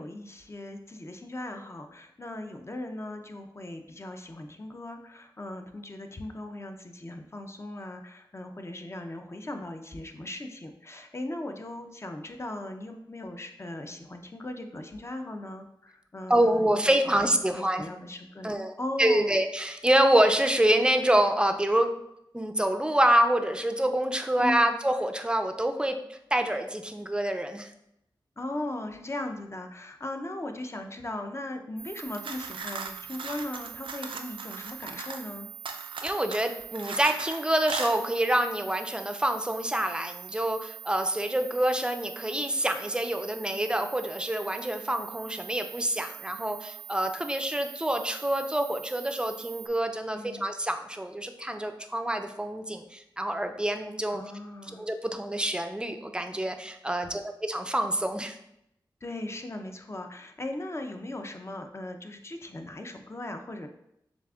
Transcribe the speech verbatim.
有一些自己的兴趣爱好，那有的人呢就会比较喜欢听歌儿，嗯，他们觉得听歌会让自己很放松啊，嗯，或者是让人回想到一些什么事情。诶，那我就想知道你有没有是呃，喜欢听歌这个兴趣爱好呢？哦，我嗯，我你非常喜欢。喜欢什么样的诗歌嗯，呢？对对对，哦。因为我是属于那种，呃，比如，嗯，走路啊，或者是坐公车呀，嗯。坐火车啊，我都会戴着耳机听歌的人。哦，是这样子的。啊，那我就想知道，那你为什么这么喜欢听歌儿呢？它会给你一种什么感受呢？因为我觉得你在听歌的时候可以让你完全地放松下来，你就，呃，随着歌声，你可以想一些有的没的，或者是完全放空，什么也不想。然后，呃，特别是坐车坐火车的时候听歌真的非常嗯。享受，就是看着窗外的风景，然后耳边就听啊。着不同的旋律，我感觉，呃，真的非常放松。对，是的，没错。诶，那有没有什么，呃，就是具体的哪一首歌呀，或者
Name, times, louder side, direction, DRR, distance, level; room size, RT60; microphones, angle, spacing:
voice 1, 0.0-19.4 24.4-24.7 28.4-35.5 50.1-50.5 54.1-54.9 59.0-63.7, left 1 dB, 30° left, 5 dB, 0.6 m, -38 dB
voice 2, 16.3-17.9 18.4-18.7 19.0-21.9 22.3-27.7 36.0-54.2 54.8-58.4, right 1 dB, 10° right, 6 dB, 0.5 m, -26 dB
sound 1, 31.8-49.7, right 4 dB, 85° left, 0.5 m, -44 dB
sound 2, 32.0-35.3 35.7-37.4 37.7-38.0, right 4 dB, 90° right, 0.4 m, -38 dB
7.0 x 2.5 x 2.4 m, 0.79 s
cardioid pair, 45°, 8 cm